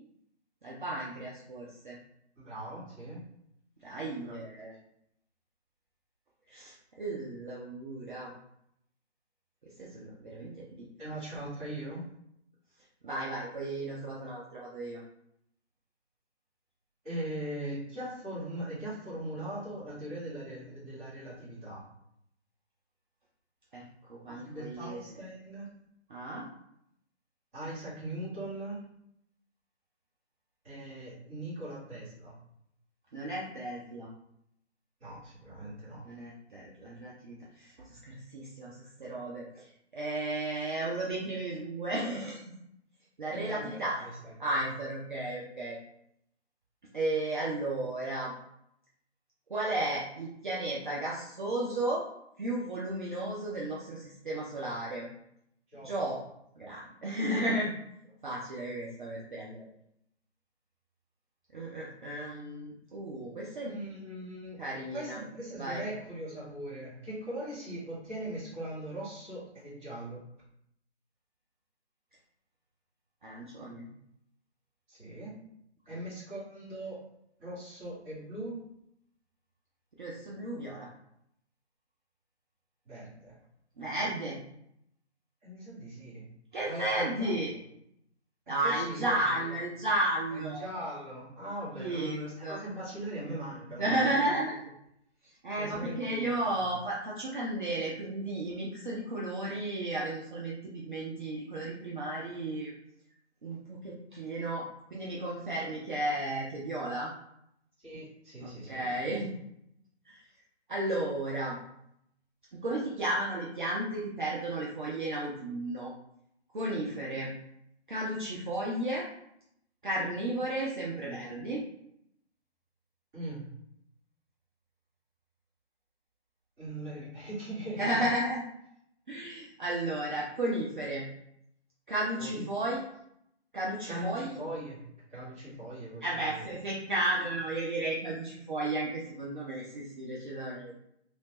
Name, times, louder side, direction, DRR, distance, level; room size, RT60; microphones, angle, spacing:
voice 1, 0.6-2.0 3.8-4.7 6.5-8.3 9.8-10.9 13.0-15.0 23.7-25.0 26.1-26.4 33.1-34.1 36.0-39.7 39.9-42.5 43.2-43.9 44.4-45.8 46.9-48.3 49.5-52.0 52.4-55.1 55.8-56.2 56.6-57.7 58.2-59.6 61.5-63.7 64.6-65.2 65.6-65.8 73.2-73.9 75.9-76.0 80.0-80.9 83.8-84.4 86.5-87.5 88.5-90.7 91.7-92.6 93.8-94.5 95.4-100.6 100.8-102.7 103.4-104.6 104.9-107.1 108.4-109.3 110.1-110.2 110.7-111.6 112.5-115.9 116.5-117.3 117.9-119.1 119.8-121.6 127.8-128.4 129.1-131.0 131.9-132.8 133.5-134.4 136.0-140.8, right 1 dB, 45° right, -4 dB, 0.5 m, -33 dB
voice 2, 2.3-3.2 4.2-4.3 11.0-12.0 17.0-21.8 24.3-25.7 27.5-28.8 30.6-32.4 35.0-36.0 43.3-44.3 55.7-56.1 63.7-64.6 64.9-70.2 74.9-75.4 75.9-77.1 77.4-78.7 82.8-83.4 85.4-86.2 86.6-87.5 88.5-89.6 90.3-94.3 95.5-96.7 107.8-109.2 123.1-123.5 126.6-128.1 132.2-132.8 133.9-134.8 135.1-136.5, right 1 dB, 15° right, -12 dB, 1.2 m, -40 dB
3.1 x 2.3 x 2.9 m, 0.76 s
figure-of-eight pair, 155°, 34 cm